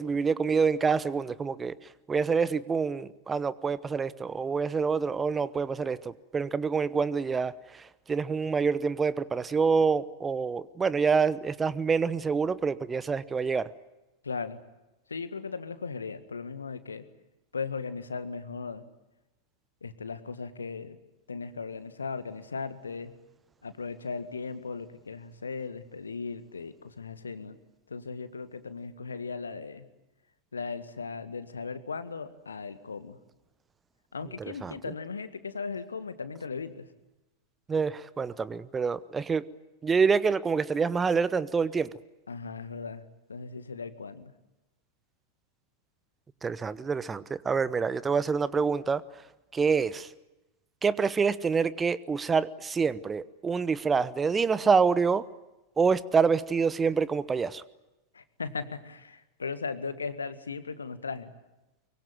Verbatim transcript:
viviría con miedo en cada segundo. Es como que voy a hacer esto y pum, ah, no, puede pasar esto. O voy a hacer lo otro, o no, puede pasar esto. Pero en cambio con el cuando ya tienes un mayor tiempo de preparación o, bueno, ya estás menos inseguro, pero porque ya sabes que va a llegar. Claro. Sí, yo creo que también lo escogería, por lo mismo de que puedes organizar mejor este, las cosas que tenés que organizar, organizarte, aprovechar el tiempo, lo que quieras hacer, despedirte y cosas así, ¿no? Entonces yo creo que también escogería la de la del, sa- del saber cuándo a el cómo. Aunque quién quita, Interesante. ¿no? Imagínate que sabes el cómo y también te lo evitas. Eh, bueno, también, pero es que yo diría que como que estarías más alerta en todo el tiempo. Ajá, es verdad. Entonces sí sería el cuándo. Interesante, interesante. A ver, mira, yo te voy a hacer una pregunta que es, ¿qué prefieres tener que usar siempre? ¿Un disfraz de dinosaurio o estar vestido siempre como payaso? Pero o sea, tengo que estar siempre con los trajes.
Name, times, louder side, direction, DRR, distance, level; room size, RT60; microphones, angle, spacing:
voice 1, 0.0-1.7 2.1-13.7 34.4-34.7 37.7-39.4 39.8-41.9 46.4-49.0 49.5-50.1 50.8-55.2 55.8-57.6, right 5 dB, 15° right, 19 dB, 0.9 m, -27 dB
voice 2, 14.2-14.6 15.1-17.0 17.5-18.8 19.8-21.0 21.3-23.1 23.6-27.6 27.9-29.9 30.5-33.2 34.1-36.9 42.3-43.0 43.3-44.3 58.1-61.3, left 5 dB, 75° left, 12 dB, 1.8 m, -37 dB
24.0 x 23.5 x 9.2 m, 0.99 s
figure-of-eight pair, 90°, 0 cm